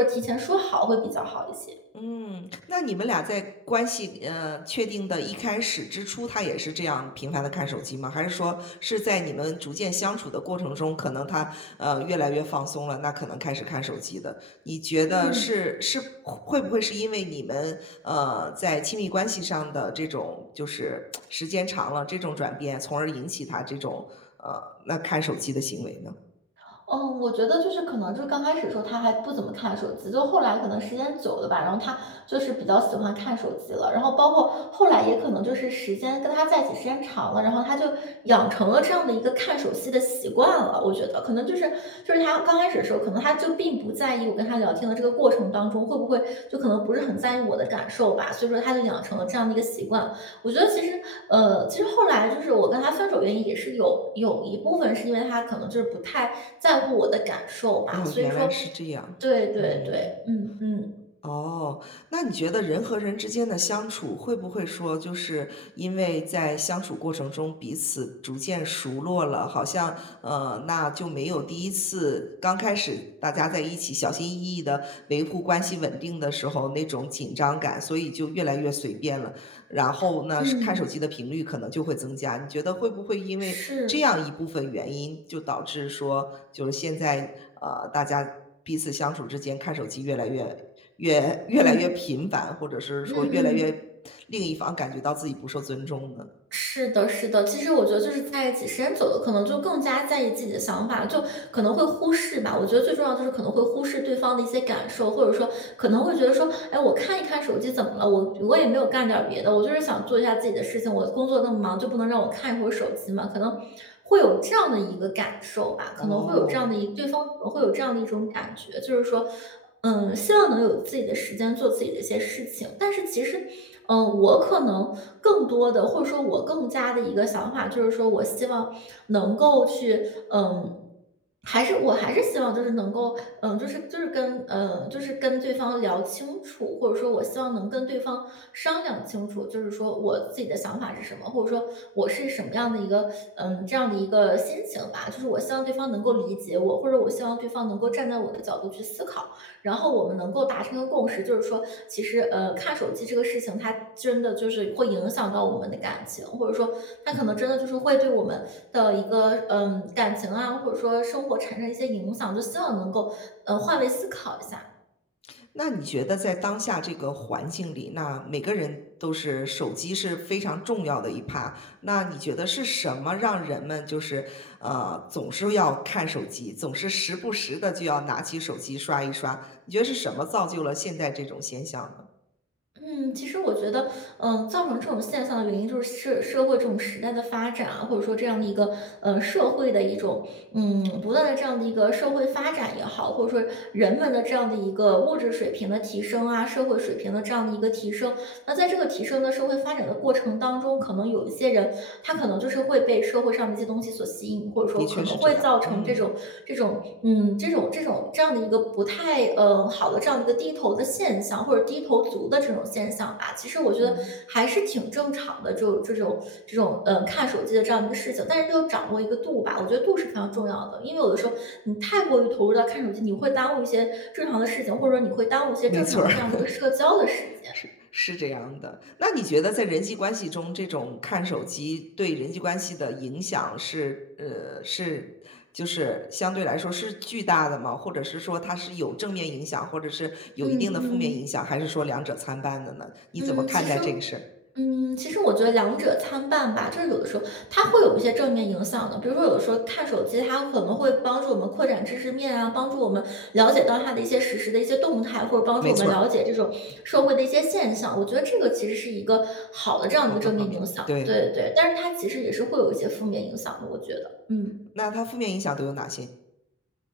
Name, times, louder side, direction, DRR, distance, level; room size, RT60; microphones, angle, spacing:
voice 1, 0.0-1.5 15.1-15.4 26.6-58.5 59.2-60.9 80.4-80.8 83.4-83.9 91.6-91.8 93.1-93.6 96.5-119.6 119.8-130.7 131.5-158.4 158.7-164.6 182.8-227.5 240.4-241.2 243.2-243.9 244.6-264.0 264.3-264.5, right 1 dB, 55° right, 2 dB, 2.6 m, -24 dB
voice 2, 1.9-26.1 57.9-59.2 59.6-60.0 61.2-88.3 88.7-93.7 94.0-96.3 116.0-116.6 165.3-181.9 204.8-206.0 213.8-214.1 225.7-226.5 227.5-227.7 227.9-244.2 255.6-256.0 260.1-260.6 260.9-261.1 264.8-266.1, left 2 dB, 30° left, 7 dB, 1.1 m, -28 dB
24.0 x 15.0 x 3.3 m, 0.83 s
head